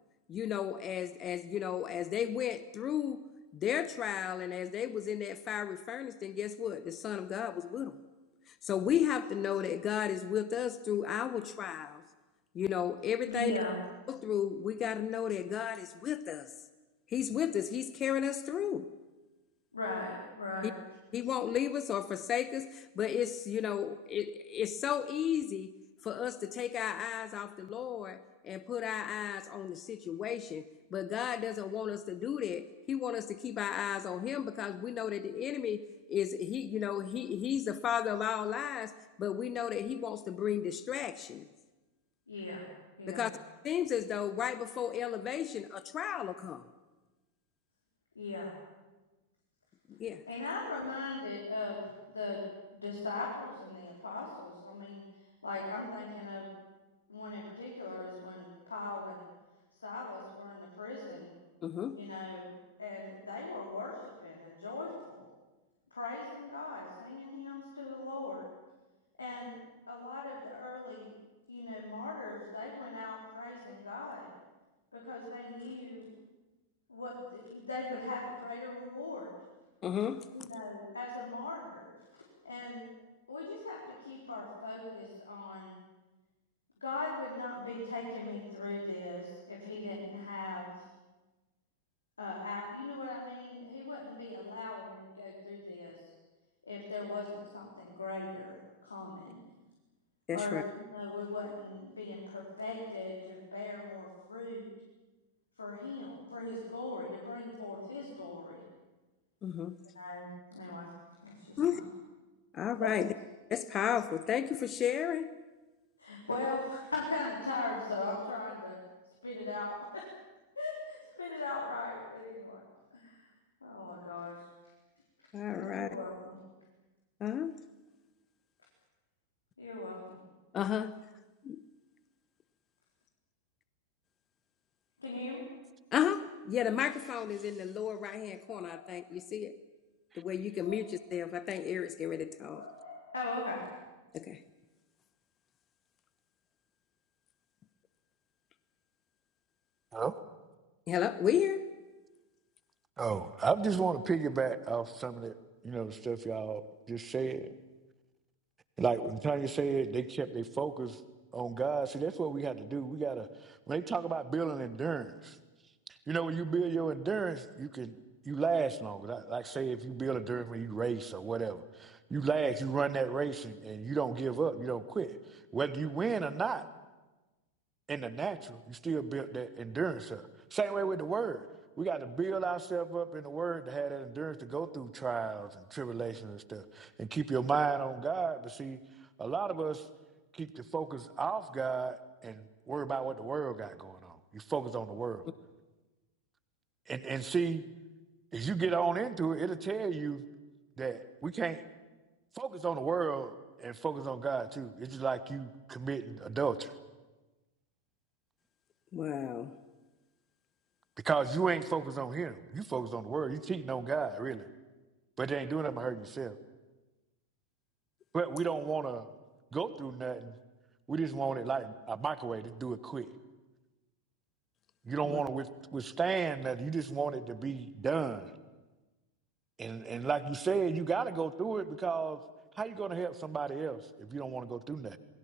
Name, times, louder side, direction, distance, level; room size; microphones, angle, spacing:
voice 1, 0.3-3.3 3.5-8.0 8.5-12.0 12.5-13.6 14.1-16.5 17.1-18.9 20.6-20.7 21.1-25.7 26.0-30.7 30.9-38.9 39.2-41.5 43.1-43.3 43.6-46.6 49.9-50.2 61.6-62.0 79.8-80.2 100.3-100.6 109.4-109.8 111.6-111.8 112.5-113.1 113.5-115.3 125.3-125.9 127.2-127.6 130.5-130.9 131.4-131.6 135.9-139.6 140.1-142.7 144.1-144.4 150.9-151.7 208.9-209.5 225.0-225.2, left 9 dB, 30° left, 0.9 m, -34 dB
voice 2, 13.3-13.8 19.7-20.7 42.3-42.6 43.0-43.3 48.1-48.5 50.3-51.8 52.1-52.4 52.7-55.0 55.4-56.5 57.1-59.3 59.8-61.3 62.0-62.5 62.8-65.2 65.9-68.4 69.2-69.6 69.9-71.1 71.5-74.3 74.9-76.1 76.9-79.3 80.3-81.9 82.4-82.9 83.3-85.8 86.8-90.9 92.2-96.0 96.6-98.6 98.8-99.4 100.3-104.7 105.6-108.6 109.9-110.9 111.2-111.8 112.8-112.9 116.0-118.8 119.2-120.0 120.6-122.6 122.9-123.3 123.6-124.5 125.6-126.4 129.6-130.2 135.0-135.4 138.5-138.8 140.6-140.8 142.5-143.8, left 3 dB, 75° left, 4.2 m, -40 dB
voice 3, 153.0-155.4 155.6-157.5 158.8-161.0 161.3-165.4 166.1-168.0 168.2-176.7 177.9-180.2 180.5-181.4 181.8-188.8 189.2-189.9 190.3-195.2 196.9-197.6 198.3-200.2 200.8-201.6 202.3-206.7 211.0-214.5 215.2-216.3 218.1-219.1 219.5-220.3 220.9-223.1 224.8-228.3 229.6-232.2 232.6-235.0, right 5 dB, 15° right, 1.4 m, -34 dB
27.5 x 21.5 x 7.5 m
figure-of-eight pair, 90°, 0 cm